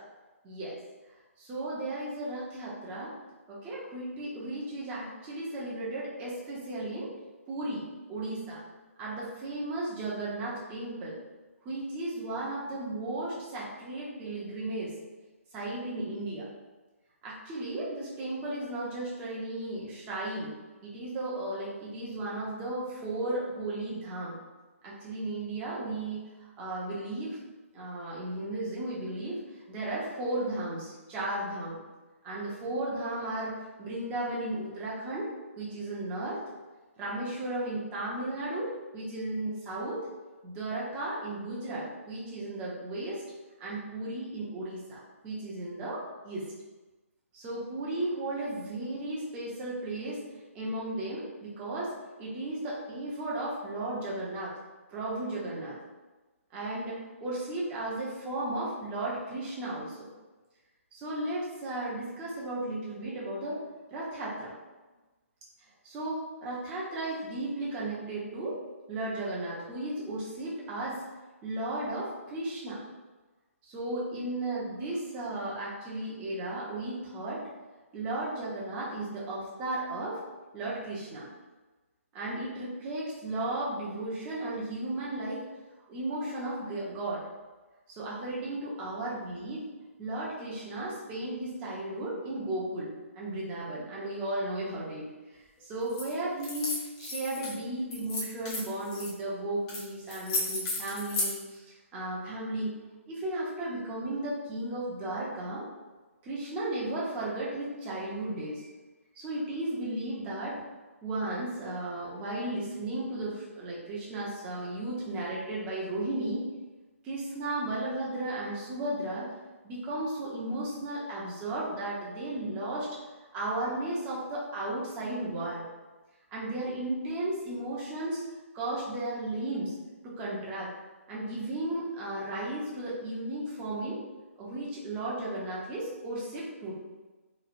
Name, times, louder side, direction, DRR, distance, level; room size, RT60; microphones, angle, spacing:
voice 1, 0.4-0.8 1.4-3.1 3.5-7.1 7.5-8.6 9.0-11.2 11.6-14.9 15.5-16.5 17.2-20.5 20.8-24.4 24.8-27.4 27.7-31.8 32.2-35.3 35.6-36.4 37.0-40.1 40.4-43.2 43.6-45.0 45.2-46.5 47.3-50.2 50.5-51.9 52.2-54.5 54.9-55.8 56.5-60.1 60.9-63.6 63.9-64.5 65.8-68.6 68.9-71.0 71.4-72.8 73.6-77.4 77.9-80.2 80.5-81.3 82.1-85.4 85.9-87.3 87.9-89.6 90.0-95.1 95.6-102.8 103.1-105.7 106.2-108.7 109.2-110.6 111.0-116.4 117.0-119.3 119.6-125.6 126.3-128.2 128.5-129.7 130.0-130.7 131.1-134.0 134.4-136.7, right 1 dB, 20° right, -6 dB, 0.6 m, -35 dB
sound 1, 95.9-96.1 96.4-97.5 97.9-99.1 99.7-99.8 100.1-101.3, left 2 dB, 30° left, 0.7 m, -33 dB
3.0 x 2.4 x 2.5 m, 1.2 s
hypercardioid pair, 150°, 8 cm